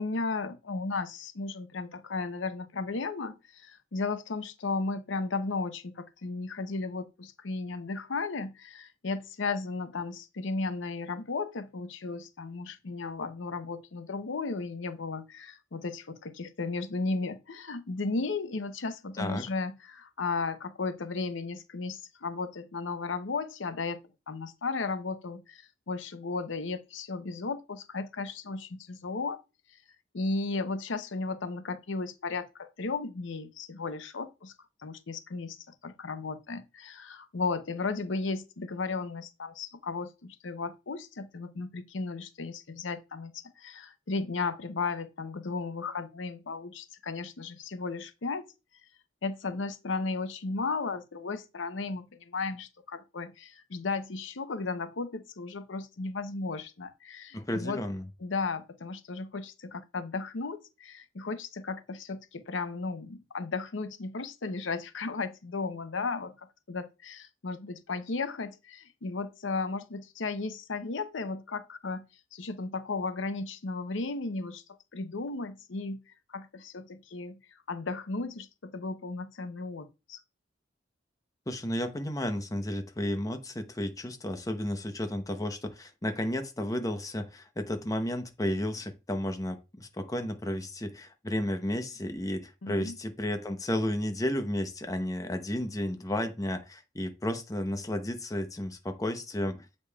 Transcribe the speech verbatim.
У меня, ну, у нас с мужем прям такая, наверное, проблема. Дело в том, что мы прям давно очень как-то не ходили в отпуск и не отдыхали. И это связано там с переменной работы. Получилось, там муж менял одну работу на другую, и не было вот этих вот каких-то между ними дней. И вот сейчас вот он Так, уже а, какое-то время, несколько месяцев работает на новой работе, а до этого там на старой работал больше года. И это все без отпуска. Это, конечно, все очень тяжело. И вот сейчас у него там накопилось порядка трех дней всего лишь отпуска, потому что несколько месяцев только работает. Вот, и вроде бы есть договоренность там с руководством, что его отпустят. И вот мы прикинули, что если взять там эти три дня, прибавить там к двум выходным, получится, конечно же, всего лишь пять. Это, с одной стороны, очень мало, а с другой стороны, мы понимаем, что как бы ждать еще, когда накопится, уже просто невозможно. И вот, определенно. да, потому что уже хочется как-то отдохнуть, и хочется как-то все-таки прям, ну, отдохнуть, не просто лежать в кровати дома, да, а вот как-то куда-то, может быть, поехать. И вот, э, может быть, у тебя есть советы, вот как э, с учетом такого ограниченного времени, вот что-то придумать и как-то все-таки отдохнуть, и чтобы это был полноценный отпуск. Слушай, ну я понимаю на самом деле твои эмоции, твои чувства, особенно с учетом того, что наконец-то выдался этот момент, появился, когда можно спокойно провести время вместе и Мгм. провести при этом целую неделю вместе, а не один день, два дня, и просто насладиться этим спокойствием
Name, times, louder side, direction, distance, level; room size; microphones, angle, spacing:
voice 1, 0.0-24.0 24.3-29.4 30.1-34.5 34.8-35.6 35.8-48.5 49.2-57.8 58.2-72.0 72.3-74.6 74.9-76.0 76.3-77.4 77.7-80.2 92.6-93.0, left 3 dB, 80° left, 0.7 m, -35 dB
voice 2, 57.3-58.0 81.5-99.6, left 1 dB, 20° left, 0.8 m, -32 dB
8.1 x 5.2 x 2.3 m
head